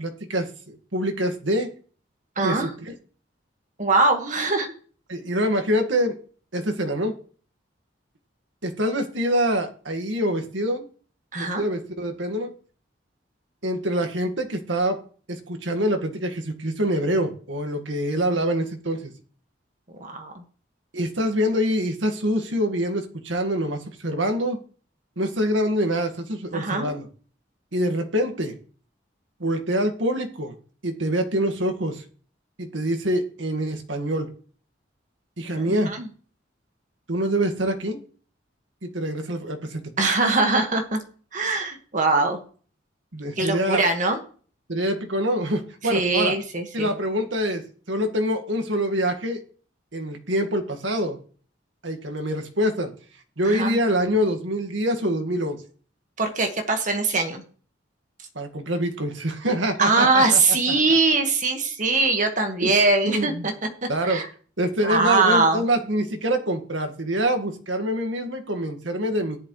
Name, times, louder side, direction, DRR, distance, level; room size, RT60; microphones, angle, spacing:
voice 1, 0.0-1.7 2.4-2.9 5.1-6.2 6.5-7.2 8.6-10.9 11.4-12.5 13.6-15.0 15.3-19.1 20.9-24.6 25.2-27.1 27.7-28.6 29.4-30.6 30.8-32.0 32.6-34.3 35.4-35.9 37.1-38.0 38.8-40.2 43.1-43.9 44.7-46.4 46.7-49.4 49.9-51.2 51.8-52.9 53.4-55.6 58.4-60.4 60.7-61.0 62.6-62.7 63.0-63.5 63.9-64.2 64.6-69.4, equal, 80° right, 5 dB, 1.8 m, -25 dB
voice 2, 2.4-2.7 3.8-4.7 11.3-11.6 20.0-20.4 26.5-26.9 35.6-36.1 40.0-41.0 41.3-42.4 43.4-44.2 45.9-46.9 53.5-53.8 56.2-57.4 59.8-63.5 63.8-64.3 64.8-65.7, right 3 dB, 40° right, 4 dB, 1.7 m, -22 dB
14.0 x 11.0 x 3.2 m, 0.43 s
head